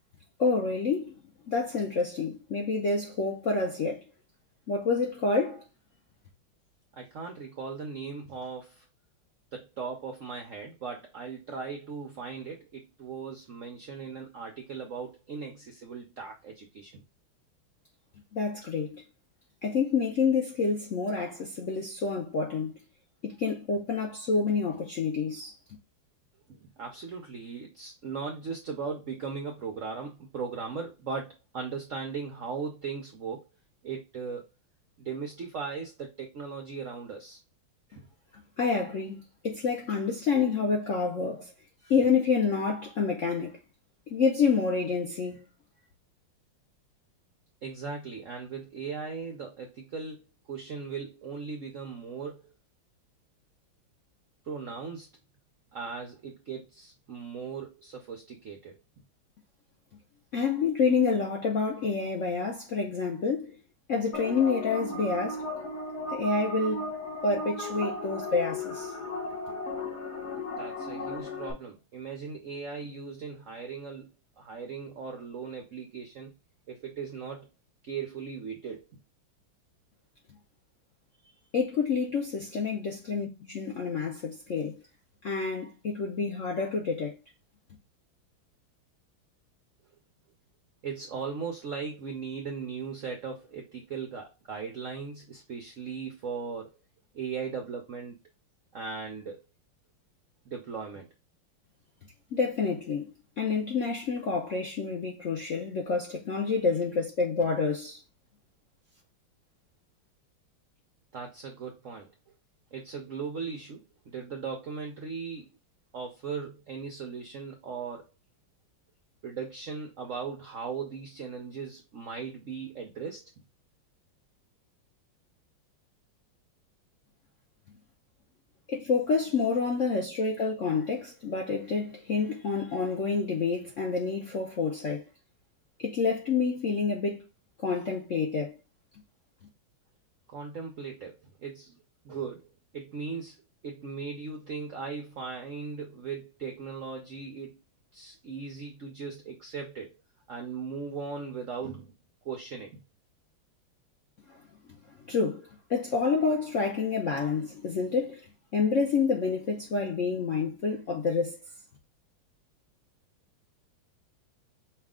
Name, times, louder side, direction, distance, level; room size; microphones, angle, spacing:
voice 1, 0.4-1.2 1.5-4.0 4.7-5.6 18.3-19.0 19.6-22.8 23.2-25.6 38.6-41.5 41.9-43.6 44.1-45.4 60.3-63.6 63.9-65.4 66.1-66.9 67.2-68.9 81.5-84.8 85.2-87.2 102.3-103.1 103.4-108.0 128.7-135.0 135.8-137.2 137.6-138.6 154.3-154.4 155.1-158.2 158.5-161.4, left 5 dB, 80° left, 0.7 m, -28 dB
voice 2, 7.0-8.9 9.5-17.0 26.5-33.5 33.8-34.4 35.0-37.4 37.9-38.1 47.6-52.4 54.4-55.1 55.7-58.8 70.6-76.3 76.7-77.5 77.8-79.0 90.8-96.8 97.1-98.2 98.7-99.4 100.5-101.1 111.1-112.1 112.7-115.5 115.9-118.0 119.2-123.2 140.3-141.8 142.0-142.5 142.7-143.4 143.6-147.6 147.9-149.9 150.3-151.9 152.2-152.8, right 5 dB, 75° right, 0.7 m, -38 dB
sound 1, 64.1-71.5, left 2 dB, 50° left, 0.9 m, -35 dB
5.7 x 2.4 x 3.6 m
omnidirectional pair, 2.3 m